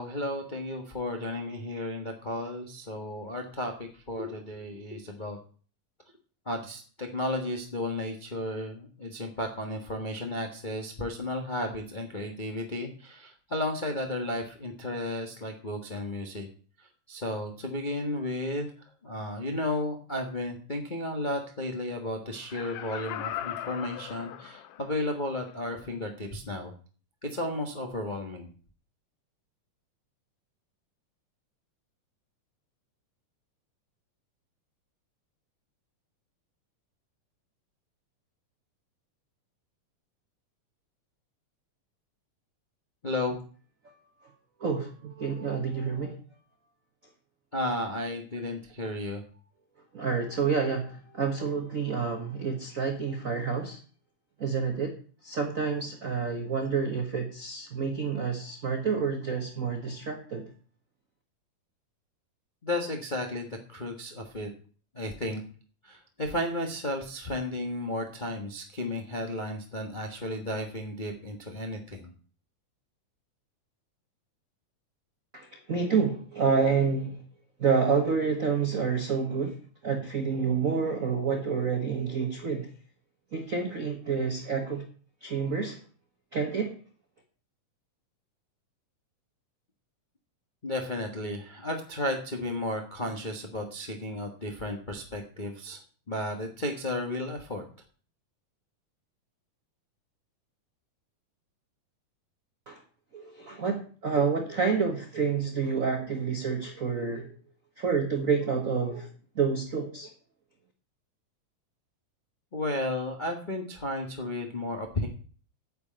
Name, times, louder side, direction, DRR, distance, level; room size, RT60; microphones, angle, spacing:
voice 1, 0.0-5.4 6.4-16.5 16.8-18.7 19.0-26.7 27.2-28.5 43.0-43.4 47.5-49.2 62.6-64.5 64.9-65.4 65.8-72.1 90.6-95.8 96.1-97.6 112.5-115.1, left 1 dB, 65° left, 2 dB, 0.4 m, -33 dB
Laughter, 22.4-25.0 25.5-25.6, left 12 dB, 85° left, 2.3 m, -38 dB
voice 2, 44.6-46.1 49.9-53.8 54.4-54.9 55.2-60.5 75.3-77.2 77.6-79.6 79.8-82.7 83.3-84.8 85.2-85.8 86.3-86.7 102.7-102.8 103.1-107.3 107.8-109.1 109.3-110.1, right 5 dB, 65° right, 4 dB, 0.8 m, -28 dB
9.2 x 6.9 x 8.7 m, 0.42 s
omnidirectional pair, 3.7 m